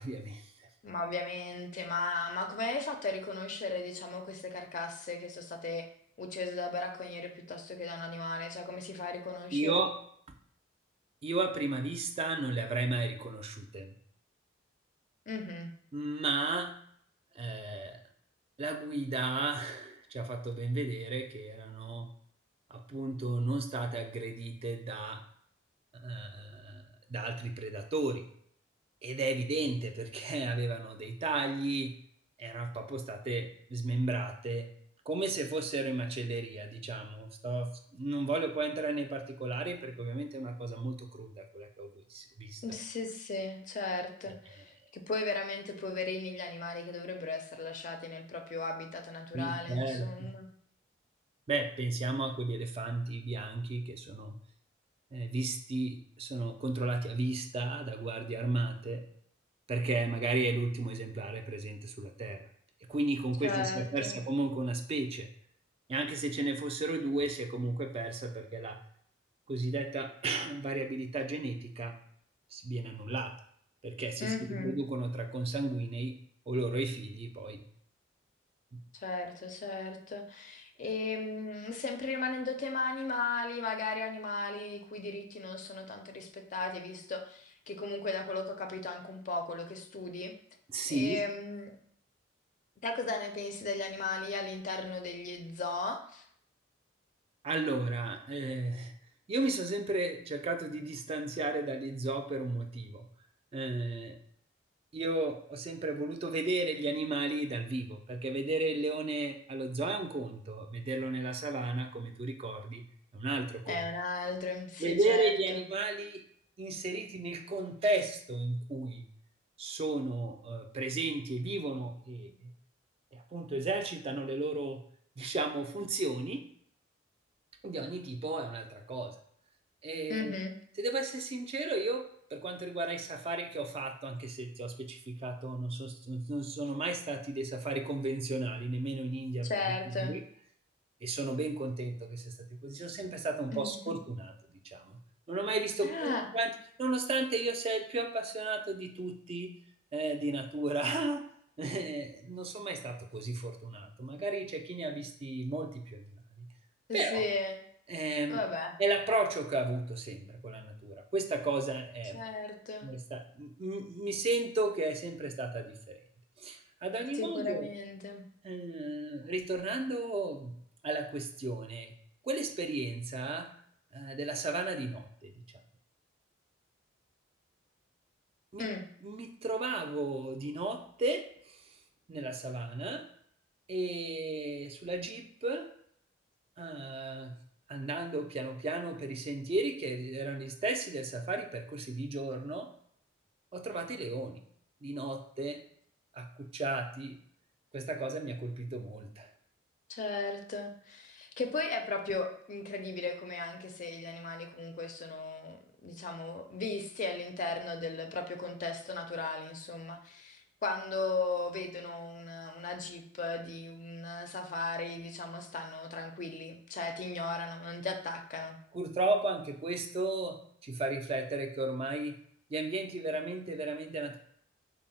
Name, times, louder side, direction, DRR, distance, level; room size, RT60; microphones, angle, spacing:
voice 1, 0.0-0.7 9.5-10.0 11.2-13.9 15.9-16.7 17.3-18.0 18.6-22.1 22.7-25.2 25.9-28.2 29.0-32.0 32.4-34.7 35.1-42.6 44.3-44.4 49.3-50.3 51.5-54.4 55.1-59.0 59.7-62.5 62.9-65.3 65.9-68.8 69.5-72.0 72.5-73.3 73.8-76.2 76.5-77.6 78.7-78.8 90.7-91.2 97.4-98.9 99.3-103.1 103.5-104.2 104.9-112.8 113.1-113.8 114.8-116.2 116.6-119.1 119.6-122.5 123.1-124.8 125.2-126.4 127.6-129.2 129.8-130.4 130.8-140.2 141.0-144.3 144.6-145.0 145.3-149.5 149.9-151.3 151.6-156.5 156.9-157.2 157.9-158.4 158.8-162.2 162.8-166.0 166.4-167.7 168.4-170.5 170.8-171.9 172.2-173.5 173.9-175.3 178.5-178.7 179.0-181.6 182.1-183.1 183.7-185.7 186.6-187.3 187.7-192.7 193.5-194.4 194.8-195.6 196.1-197.2 197.7-199.3 218.7-222.2 222.5-224.2, right 2 dB, 30° right, 5 dB, 0.3 m, -34 dB
voice 2, 0.8-5.9 6.2-9.8 15.3-15.7 42.6-44.7 44.9-50.5 63.4-64.2 74.2-74.8 78.9-90.3 90.9-91.7 92.8-96.3 113.7-115.6 130.1-130.5 139.4-140.1 143.5-143.8 145.8-146.3 156.9-157.6 158.3-158.7 162.1-162.9 167.2-168.3 178.6-178.8 199.9-218.6, left 3 dB, 45° left, 6 dB, 0.4 m, -36 dB
3.8 x 2.0 x 3.9 m, 0.64 s
head